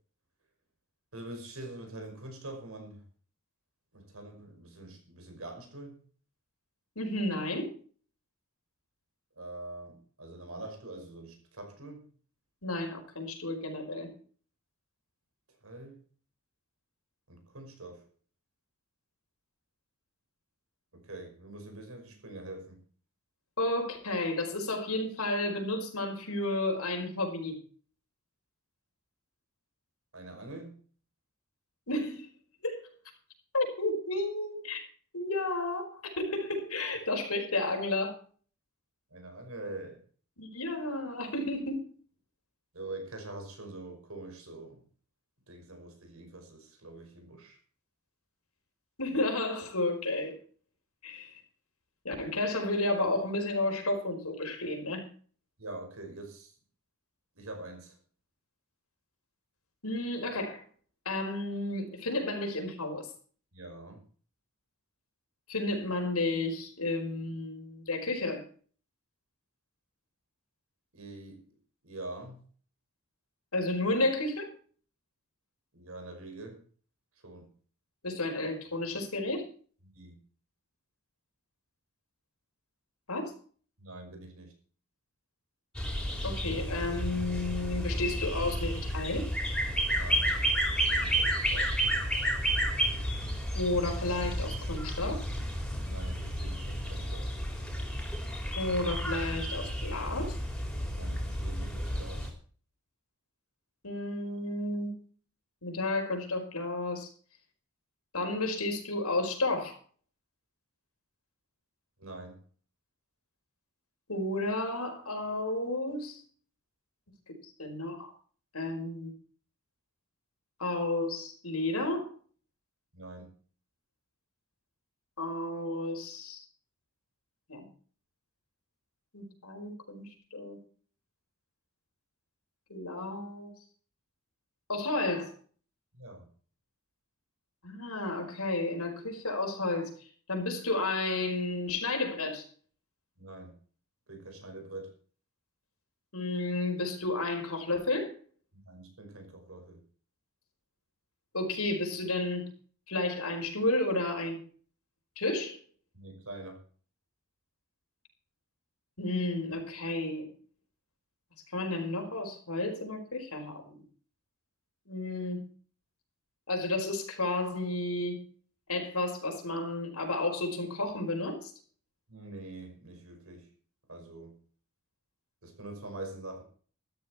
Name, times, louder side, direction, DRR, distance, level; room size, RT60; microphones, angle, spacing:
voice 1, 1.1-3.0 3.9-6.0 9.4-12.1 15.6-16.0 17.3-18.0 20.9-22.8 30.1-30.8 39.1-40.0 42.7-44.8 45.5-47.6 55.6-56.5 57.4-58.0 63.5-64.0 70.9-71.4 71.8-72.4 75.7-76.6 77.2-77.5 79.8-80.2 83.8-84.5 89.9-90.4 90.7-91.7 95.8-97.3 100.8-102.3 112.0-112.4 122.9-123.3 135.9-136.3 143.2-143.5 144.1-144.9 148.5-149.8 155.9-156.6 172.1-173.5 173.9-174.4 175.4-176.4, right 2 dB, 75° right, 5 dB, 5.6 m, -44 dB
voice 2, 7.0-7.7 12.6-14.1 23.6-27.6 31.9-32.3 32.6-32.9 33.5-34.8 35.1-38.1 40.4-41.8 49.0-50.3 51.0-51.3 52.1-55.1 59.8-60.6 61.1-63.1 65.5-68.4 73.5-74.5 78.0-79.4 83.1-83.3 86.2-89.2 93.6-95.2 98.6-100.4 103.8-104.9 105.6-107.1 108.1-109.8 114.1-116.2 117.6-118.1 118.5-119.1 120.6-122.1 125.2-126.4 127.5-127.7 129.1-130.6 132.7-133.5 134.7-135.3 137.6-139.9 140.3-142.4 146.1-148.1 151.3-152.4 152.9-154.4 155.2-155.6 159.0-160.3 161.5-163.8 164.9-165.4 166.5-168.2 168.7-171.5, left 2 dB, 90° left, 3 dB, 5.1 m, -32 dB
sound 1, 85.7-102.3, equal, 5° left, 4.2 m, -31 dB
13.5 x 13.0 x 4.5 m, 0.43 s
head